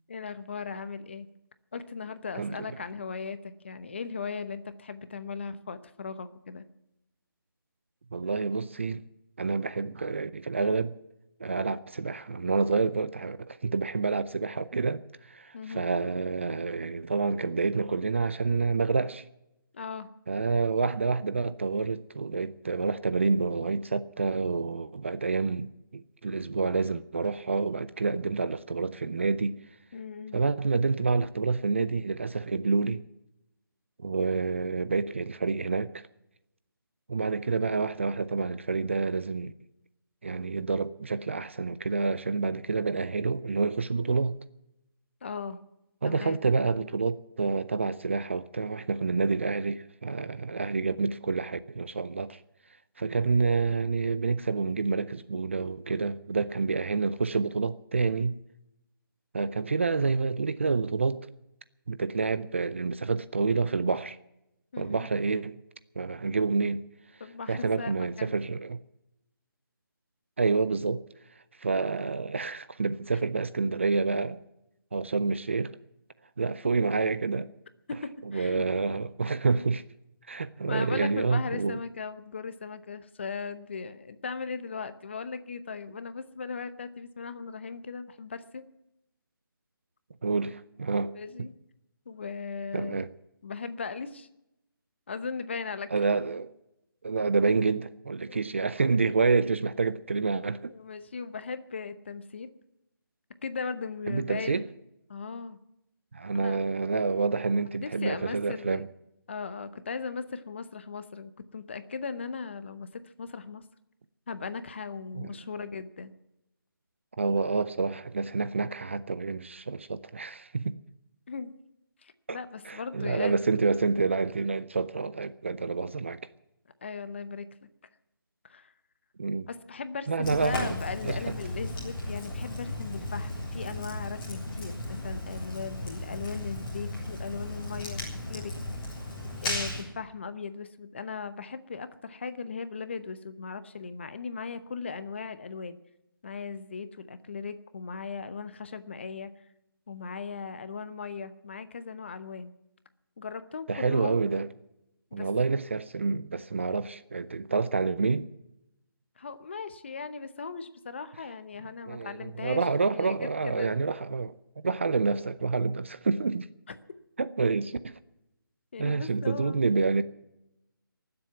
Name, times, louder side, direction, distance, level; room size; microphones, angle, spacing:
voice 1, 0.1-1.3 1.7-6.6 15.5-15.9 19.7-20.1 29.9-30.4 45.2-45.6 46.0-46.4 64.7-65.1 67.2-68.3 77.9-78.7 80.7-88.6 91.1-91.5 92.1-93.0 93.4-94.3 95.1-95.9 98.3-98.4 100.7-102.5 103.4-104.6 105.1-105.6 106.3-106.6 107.8-108.9 109.3-113.6 114.3-116.1 121.3-121.5 122.0-123.5 126.8-127.5 128.4-128.7 129.5-138.5 139.4-145.8 146.2-149.3 149.9-152.5 153.2-154.2 155.1-155.3 159.2-162.6 162.9-163.7 166.7-166.8 168.7-169.6, left 5 dB, 30° left, 0.8 m, -38 dB
voice 2, 8.1-9.0 9.4-10.9 11.4-19.2 20.3-29.6 30.3-33.0 34.0-36.0 37.1-39.5 40.2-44.3 46.0-52.4 53.0-58.4 59.3-61.3 61.9-64.2 64.8-65.6 66.0-66.9 67.5-68.8 70.4-71.0 71.6-74.4 74.9-75.7 76.4-77.5 78.3-79.8 80.3-81.8 90.2-91.1 92.7-93.1 95.9-96.5 97.0-100.7 104.1-104.6 106.1-108.9 115.1-115.3 117.2-120.8 122.3-122.4 122.7-126.2 129.2-129.5 130.1-130.8 131.0-131.2 153.7-154.5 155.1-158.3 161.9-164.3 164.6-166.5 167.2-167.9 168.8-170.0, right 4 dB, 35° right, 0.5 m, -28 dB
Fire, 130.2-139.8, left 1 dB, 10° left, 3.9 m, -35 dB
18.5 x 7.8 x 9.4 m
figure-of-eight pair, 170°, 12 cm